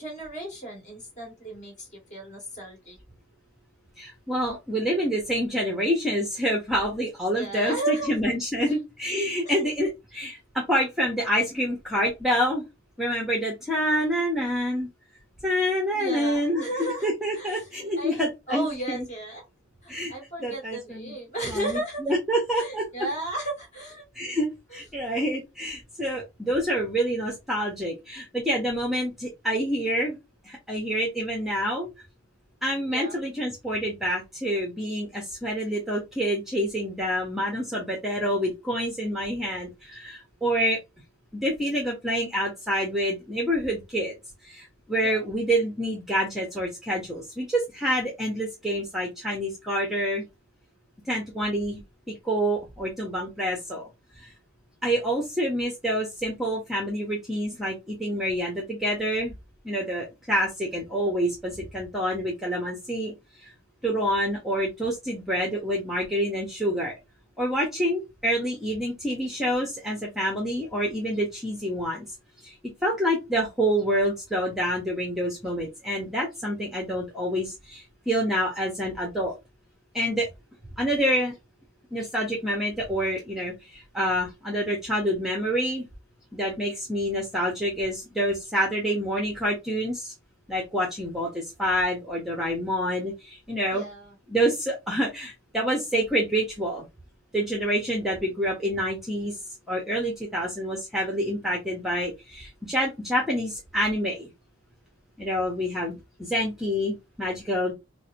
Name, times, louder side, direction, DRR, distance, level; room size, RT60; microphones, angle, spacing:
voice 1, 0.0-3.0 7.3-8.1 8.7-8.8 9.4-9.7 15.9-19.4 19.8-22.0 22.5-24.1 24.7-24.8 32.9-33.2 45.0-45.2 93.7-94.1, right 2 dB, 35° left, -1 dB, 1.9 m, -34 dB
voice 2, 4.0-12.6 13.0-14.9 15.4-16.6 17.0-19.1 19.9-20.1 20.4-21.2 21.5-22.8 24.1-30.2 30.4-31.9 32.6-40.8 41.3-44.1 44.4-50.2 51.1-51.8 52.1-53.8 54.2-54.3 54.8-59.3 59.6-63.5 63.8-66.9 67.4-72.1 72.4-72.5 72.8-79.3 79.9-80.3 80.8-81.3 81.9-85.9 86.3-90.1 90.5-93.8 94.3-96.9 97.3-99.3 99.7-104.3 105.2-105.9 106.2-107.7, equal, ahead, -1 dB, 0.7 m, -27 dB
4.7 x 2.2 x 2.6 m, 0.22 s
head